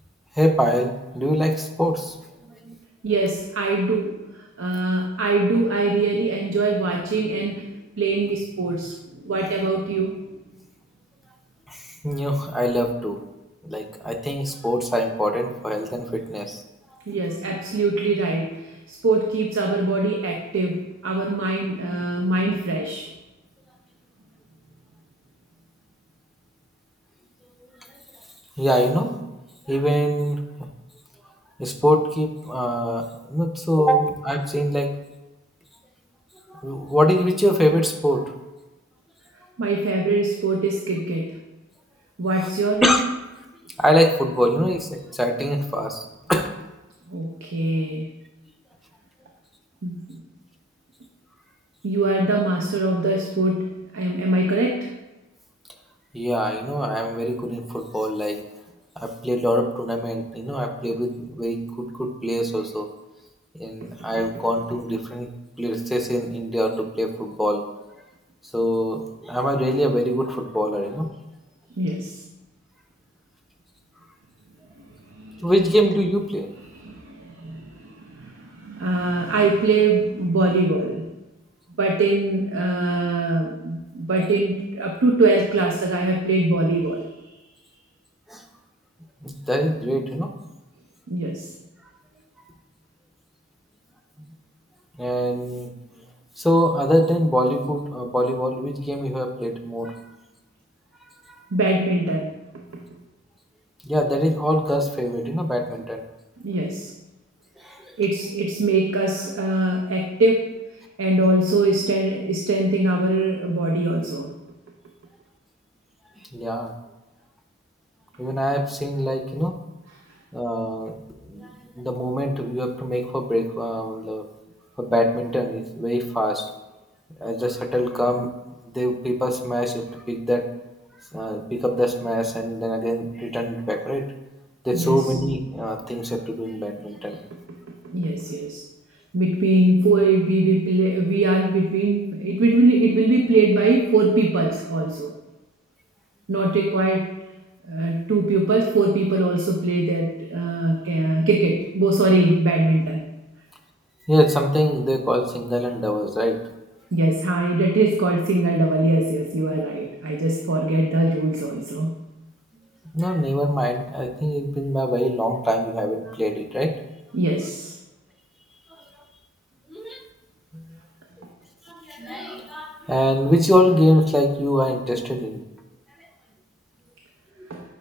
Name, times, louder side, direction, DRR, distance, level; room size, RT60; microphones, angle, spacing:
voice 1, 0.4-2.1 2.4-2.7 11.7-13.2 13.6-16.6 28.6-29.2 29.7-30.4 31.6-33.0 33.3-34.9 36.5-38.2 42.4-42.5 42.8-43.0 43.8-46.0 46.3-46.5 56.1-58.4 59.0-62.9 63.6-65.3 65.6-67.6 68.5-71.1 75.4-76.5 88.3-88.4 89.2-90.3 95.0-95.7 96.4-100.0 103.8-106.0 107.6-107.8 116.3-116.7 118.2-119.6 120.3-120.9 121.3-121.5 121.8-124.2 124.8-126.5 127.2-128.3 128.7-130.4 131.1-134.0 134.6-137.2 154.1-156.4 162.9-166.7 169.7-170.0 171.7-175.4, equal, ahead, 3 dB, 0.5 m, -23 dB
voice 2, 3.0-4.1 4.6-7.6 8.0-10.3 17.1-18.6 18.9-23.1 39.6-41.3 42.2-42.8 47.1-48.1 49.8-50.0 51.8-54.9 71.8-72.2 75.2-75.4 76.7-78.3 78.6-81.0 81.8-87.1 91.1-91.5 101.5-102.8 106.4-106.9 108.0-110.5 111.0-114.3 134.7-135.2 137.8-138.6 139.1-145.1 146.3-147.1 147.7-153.0 156.9-161.9 167.1-167.7 177.5-177.6, right 2 dB, 70° right, 2 dB, 0.6 m, -22 dB
9.3 x 5.0 x 2.2 m, 1.0 s
head